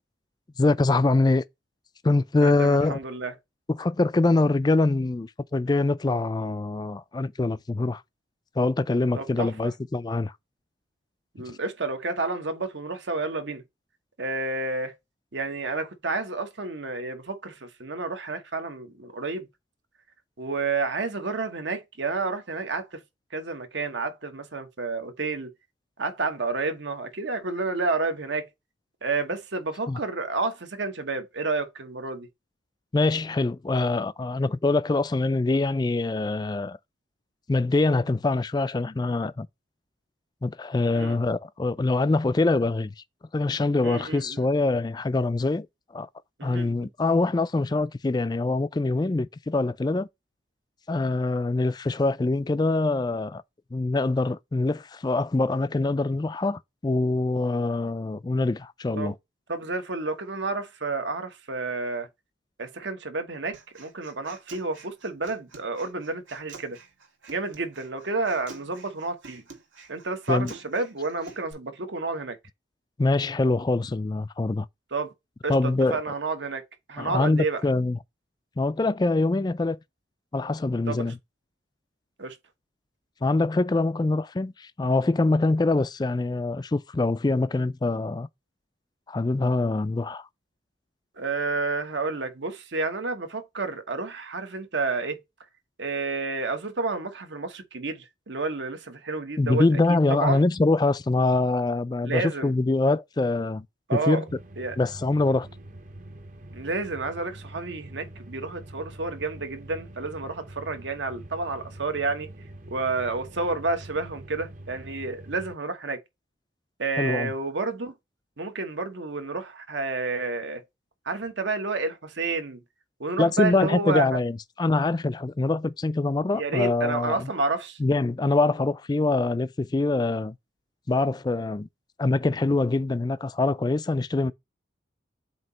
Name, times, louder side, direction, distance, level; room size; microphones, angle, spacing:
voice 1, 0.6-1.4 2.0-3.0 3.7-8.0 8.6-10.3 29.9-30.0 32.9-36.8 37.5-39.5 40.4-42.9 43.3-45.7 45.9-46.1 46.4-50.1 50.9-53.4 53.7-59.1 70.3-70.5 73.0-74.7 75.5-76.0 77.0-78.0 78.6-79.8 80.3-81.2 83.2-88.3 89.1-90.2 99.4-103.7 103.9-104.2 104.8-105.5 117.0-117.3 123.2-127.3 127.8-130.4 130.9-131.7 132.0-134.3, left 2 dB, 20° left, 0.3 m, -24 dB
voice 2, 2.4-3.3 9.2-9.5 11.4-13.6 14.2-14.9 15.3-19.5 20.4-23.0 23.3-25.5 26.0-28.5 29.0-32.3 40.9-41.2 43.8-44.5 46.4-46.9 58.9-59.1 59.5-62.1 62.6-66.8 67.3-69.4 69.9-72.4 74.9-75.1 75.4-75.5 75.9-76.6 76.9-77.6 80.9-81.1 82.2-82.4 91.2-95.2 95.8-99.6 100.1-100.4 102.0-102.5 103.9-104.2 104.6-104.8 106.5-112.3 112.7-116.0 116.8-117.9 118.4-120.6 121.1-122.6 123.0-124.0 126.3-127.8, right 3 dB, 70° right, 1.1 m, -30 dB
Human voice, 63.5-71.5, right 4 dB, 90° right, 1.8 m, -48 dB
sound 1, 104.3-115.6, right 1 dB, 45° right, 0.9 m, -44 dB
7.7 x 2.9 x 4.1 m
head